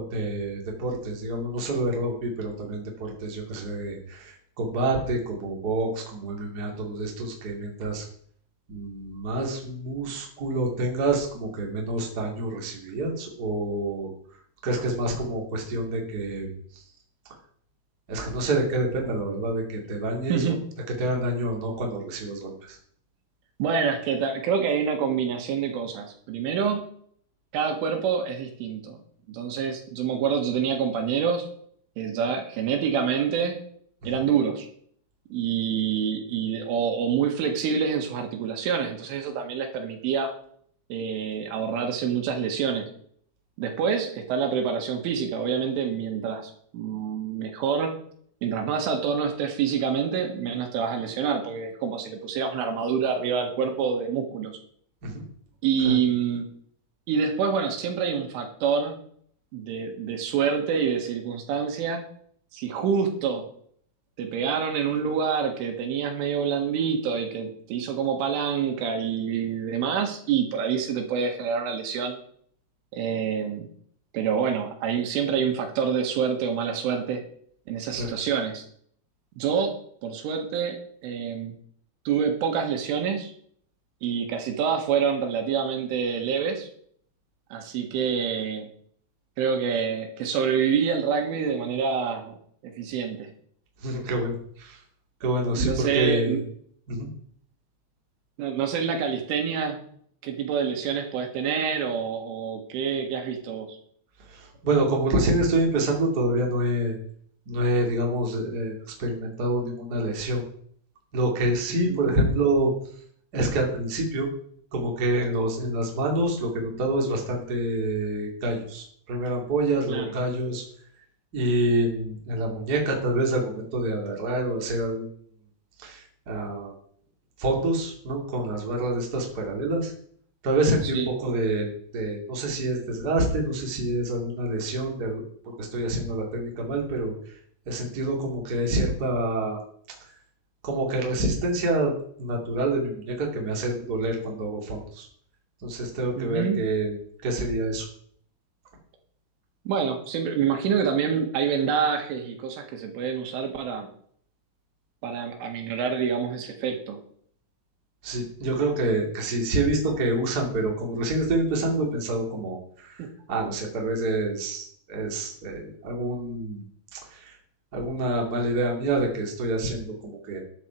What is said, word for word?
de deportes, digamos, no solo de rugby, pero también deportes, yo que sé, de combate, como box, como M M A, todos estos que mientras más músculo tengas, como que menos daño recibirías, o crees que es más como cuestión de que, es que no sé de qué depende, la verdad, de que te dañes, de que te hagan daño o no cuando recibas golpes. Bueno, es que ta- creo que hay una combinación de cosas. Primero, cada cuerpo es distinto. Entonces, yo me acuerdo, yo tenía compañeros que ya genéticamente eran duros y, y- o, o muy flexibles en sus articulaciones. Entonces, eso también les permitía eh, ahorrarse muchas lesiones. Después está la preparación física. Obviamente, mientras mm, mejor, mientras más a tono estés físicamente, menos te vas a lesionar, porque es como si le pusieras una armadura arriba del cuerpo de músculos. Claro. Y, y después, bueno, siempre hay un factor de, de suerte y de circunstancia. Si justo te pegaron en un lugar que tenías medio blandito y que te hizo como palanca y demás, y por ahí se te puede generar una lesión. Eh, pero bueno, hay, siempre hay un factor de suerte o mala suerte en esas Sí. situaciones. Yo, por suerte, eh, tuve pocas lesiones y casi todas fueron relativamente leves, así que creo que, que sobreviví al rugby de manera eficiente. Qué bueno, qué bueno, sí, No porque... sé, Ujú. no, no sé en la calistenia qué tipo de lesiones puedes tener o, o qué, qué has visto vos. Bueno, como recién estoy empezando, todavía no he, no he, digamos, eh, experimentado ninguna lesión. Lo que sí, por ejemplo, es que al principio, como que en los, en las manos, lo que he notado es bastante callos. Primero ampollas, luego Claro. callos, y en la muñeca, tal vez al momento de agarrar o hacer algún, ah, fotos, ¿no? Con las barras de estas paralelas. Tal vez sentí un Sí. poco de, de- no sé si es desgaste, no sé si es alguna lesión de- porque estoy haciendo la técnica mal, pero he sentido como que hay cierta, como que resistencia natural de mi muñeca que me hace doler cuando hago fotos. Entonces tengo que ver Ujú. qué, qué sería eso. Bueno, siempre, me imagino que también hay vendajes y cosas que se pueden usar para, para aminorar, digamos, ese efecto. Sí, yo creo que, que sí, sí he visto que usan, pero como recién estoy empezando, he pensado como, ah, no sé, tal vez es, es eh, algún alguna mala idea mía de que estoy haciendo como que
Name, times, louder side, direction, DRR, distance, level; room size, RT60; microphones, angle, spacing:
voice 1, 0.0-8.0 8.7-14.1 14.6-16.5 16.7-16.8 18.1-20.5 21.0-22.8 34.0-34.2 55.0-55.2 55.8-55.9 77.9-78.1 93.8-94.8 95.2-96.4 96.9-97.1 104.3-106.9 107.4-110.4 111.1-112.7 113.3-114.3 114.7-120.6 121.3-125.0 125.8-126.7 127.4-129.9 130.4-135.2 135.6-137.4 137.6-139.6 140.0-140.1 140.6-141.9 142.2-145.1 145.6-147.0 147.2-147.9 158.0-166.6 166.9-167.4 167.7-170.4, right 1 dB, 30° right, 0 dB, 1.8 m, -27 dB
voice 2, 20.3-20.6 23.6-26.8 27.5-29.0 29.3-31.5 32.0-33.6 34.1-34.7 35.3-40.3 40.9-42.9 43.6-47.9 48.4-54.6 55.6-56.5 57.1-59.0 59.5-62.0 62.5-63.5 64.2-72.2 72.9-73.7 74.1-77.2 77.7-78.6 79.4-79.7 80.0-80.8 81.0-81.6 82.1-83.3 84.0-86.7 87.5-88.7 89.4-92.3 92.6-93.3 95.5-96.4 98.4-99.8 100.2-103.8 111.7-112.1 119.9-120.1 130.8-131.1 146.1-146.6 149.7-153.9 155.0-157.0 163.0-163.1, right 7 dB, 75° right, 4 dB, 4.1 m, -27 dB
12.5 x 10.0 x 4.6 m, 0.62 s
omnidirectional pair, 5.9 m